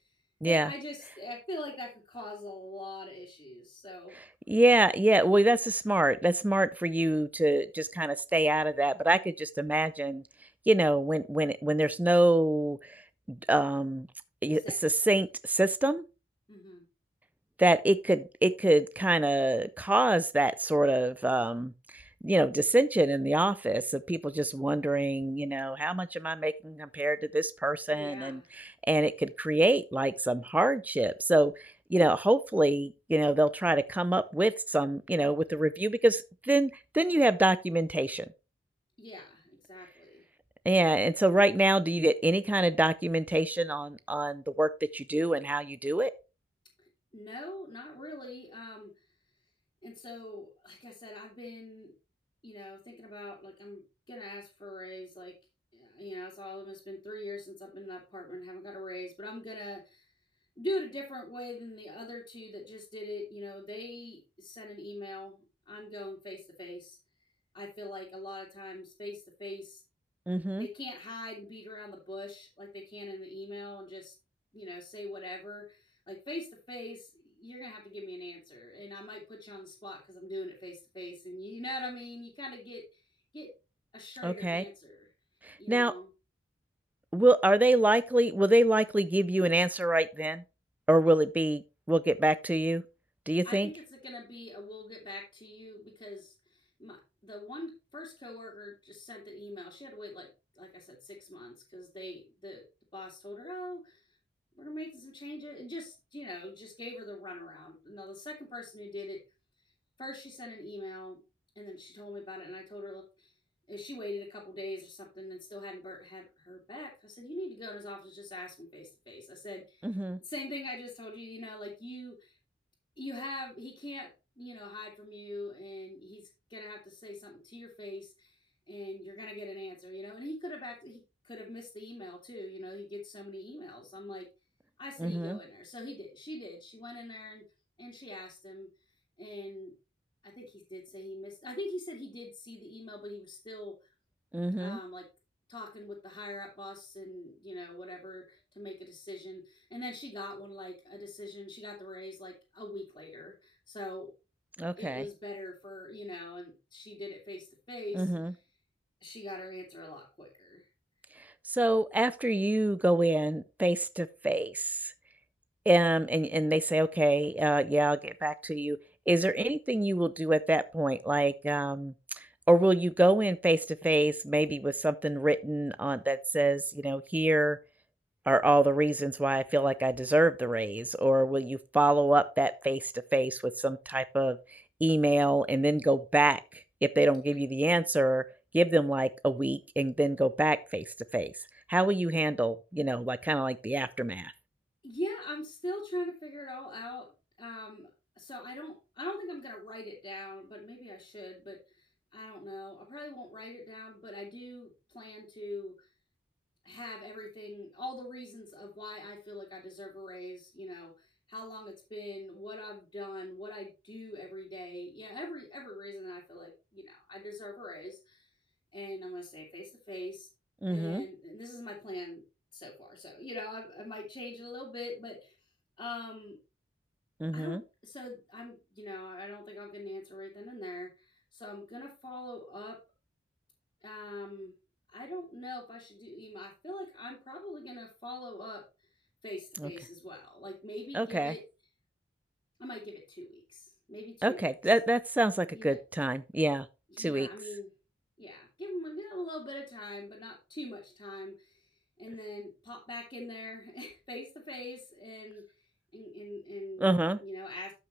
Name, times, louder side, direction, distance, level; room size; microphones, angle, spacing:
voice 1, 0.4-4.1 14.5-15.1 16.5-16.8 27.9-28.5 39.0-40.2 47.1-48.9 49.8-51.9 52.4-55.3 55.7-60.1 60.6-67.0 67.5-69.8 70.5-74.1 74.5-83.0 83.3-83.5 83.9-85.1 85.6-86.1 93.4-100.3 100.5-102.6 102.9-104.0 104.6-109.2 110.0-111.2 111.6-113.3 113.7-122.4 123.0-124.1 124.4-126.2 126.5-128.4 128.7-134.3 134.8-137.4 137.8-138.7 139.2-139.7 140.2-143.7 144.6-145.0 145.5-154.1 154.8-158.1 159.0-160.7 187.3-187.5 194.8-197.1 197.4-197.9 198.2-201.9 202.1-205.9 206.6-218.3 218.7-220.3 220.7-222.2 222.5-225.4 225.8-226.4 227.3-232.8 233.8-234.5 234.9-238.6 239.2-241.4 242.6-244.5 245.5-245.8 246.9-247.7 248.2-251.6 252.0-255.4 255.9-256.9 257.2-257.7, left 1 dB, 25° left, 2.2 m, -43 dB
voice 2, 4.5-10.2 10.7-13.0 13.3-14.1 14.4-16.0 17.6-28.4 28.9-38.3 40.7-46.1 70.3-70.7 84.2-84.6 85.5-85.9 87.1-90.4 90.9-91.6 91.9-92.8 93.3-93.7 119.8-120.2 135.0-135.4 144.3-144.8 154.6-155.0 157.9-158.3 161.4-164.9 165.7-168.8 169.1-171.9 172.5-177.6 178.3-186.4 186.8-188.2 188.5-191.3 191.7-194.3 220.6-221.1 227.2-227.6 239.6-239.7 240.9-241.3 244.2-246.7 247.0-247.3 256.8-257.2, right 1 dB, 10° right, 0.3 m, -26 dB
12.5 x 5.5 x 3.2 m
head